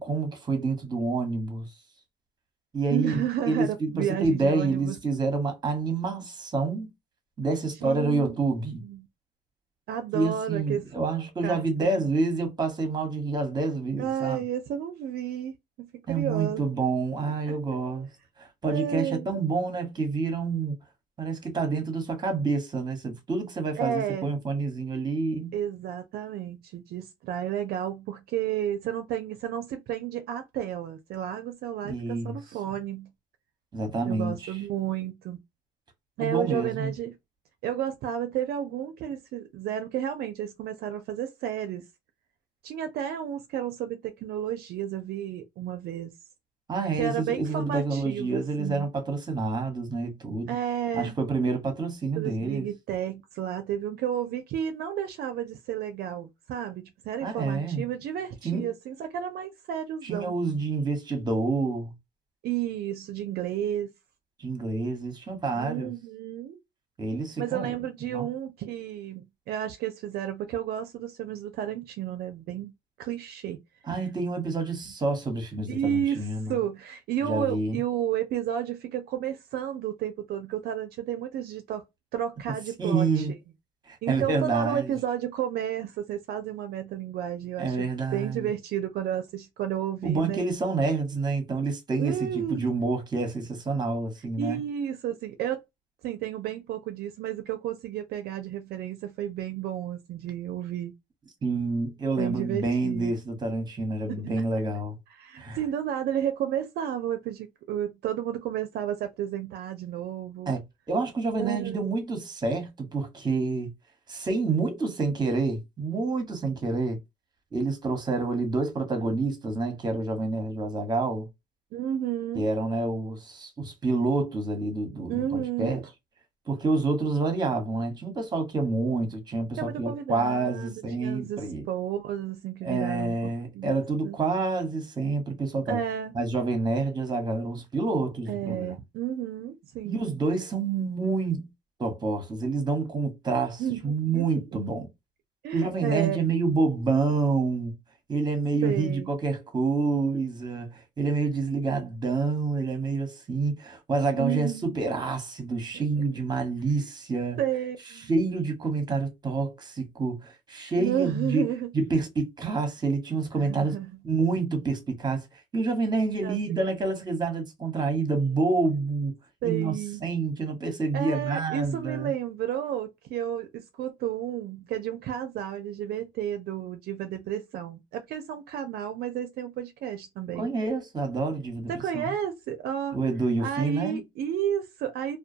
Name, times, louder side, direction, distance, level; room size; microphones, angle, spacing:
voice 1, 0.0-1.7 2.7-6.9 7.4-8.8 10.1-14.4 16.1-18.1 18.4-20.8 21.2-25.5 31.8-32.4 33.7-34.6 36.2-36.9 46.7-50.5 50.9-52.7 57.2-57.8 58.4-58.7 60.0-61.9 64.4-65.9 67.0-67.7 68.0-68.3 73.9-76.6 77.2-77.8 82.8-83.3 83.9-85.0 87.6-88.5 90.0-94.6 101.4-105.0 105.4-105.6 110.5-113.7 114.1-117.0 117.5-121.3 122.3-125.8 126.5-131.7 132.6-135.8 136.1-138.7 139.8-141.5 141.8-144.9 145.5-147.8 148.1-157.4 158.1-161.4 161.7-163.7 164.0-165.3 165.5-169.1 169.4-169.7 170.0-172.1 180.3-182.1 182.9-184.0, right 3 dB, 25° right, 1.0 m, -28 dB
voice 2, 2.9-5.0 7.8-8.4 8.8-9.1 9.9-10.8 11.4-12.1 14.0-15.5 15.8-16.7 17.4-17.6 18.7-19.3 23.8-24.3 25.5-33.1 34.0-35.4 36.2-37.1 37.6-41.8 42.6-46.1 46.9-48.9 50.5-51.1 52.2-60.3 62.4-63.9 65.5-66.6 67.4-72.7 73.0-73.6 75.7-81.8 82.1-83.1 84.0-90.4 92.0-92.7 94.4-95.6 96.0-100.9 102.2-103.1 104.1-104.3 105.2-110.5 111.4-111.8 121.7-122.5 125.1-125.8 129.6-133.7 134.0-134.2 135.7-136.1 138.3-140.0 143.6-144.3 144.5-144.6 145.4-146.3 148.6-149.1 154.2-154.9 155.7-155.8 156.8-156.9 157.4-158.1 160.8-161.7 163.3-163.9 166.2-166.4 166.6-166.7 169.4-170.0 170.9-180.5 181.7-183.0 183.4-185.2, right 10 dB, 70° right, 0.5 m, -32 dB
2.2 x 2.2 x 2.6 m
cardioid pair, 110°, 17 cm